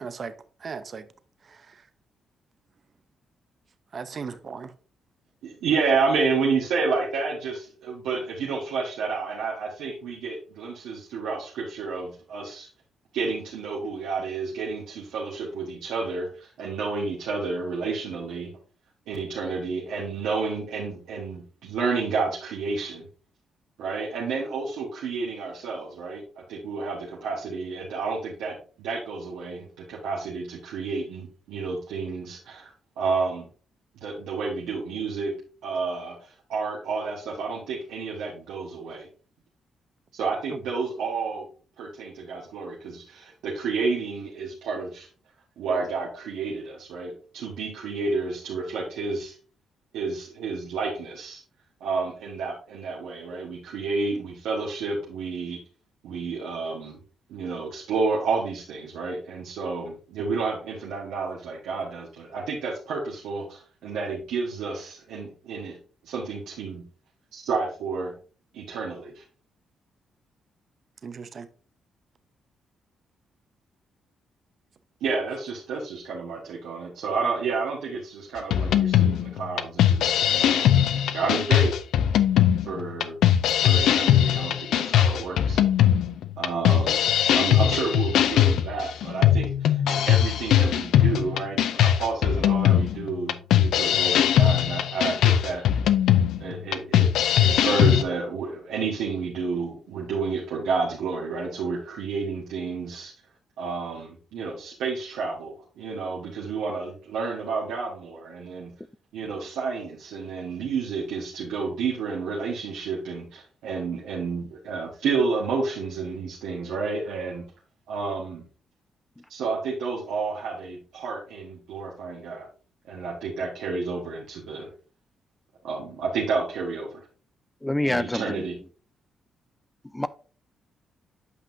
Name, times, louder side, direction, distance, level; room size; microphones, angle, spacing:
voice 1, 0.0-0.3 0.6-1.1 1.5-1.8 3.9-4.7 40.5-40.6 71.0-71.5, right 5 dB, 50° right, 0.7 m, -37 dB
voice 2, 5.4-12.7 13.1-18.5 19.1-23.1 23.8-33.5 34.0-35.3 35.6-39.1 40.1-41.4 41.8-45.1 45.6-49.4 49.9-51.4 51.8-55.6 56.0-57.0 57.3-65.8 66.0-66.8 67.3-68.1 68.5-69.2 75.0-81.7 82.6-83.2 83.6-85.6 86.4-87.0 87.3-95.6 96.4-97.1 97.4-103.1 103.6-108.7 109.1-117.4 117.9-118.5 119.3-122.5 122.9-124.7 125.6-127.0 127.8-128.6, right 4 dB, 90° right, 1.3 m, -30 dB
sound 1, 78.5-98.0, left 10 dB, 85° left, 0.5 m, -20 dB
voice 3, 127.6-128.4 129.9-130.1, left 1 dB, 10° left, 0.4 m, -26 dB
8.4 x 5.4 x 2.7 m
cardioid pair, 80°, 0 cm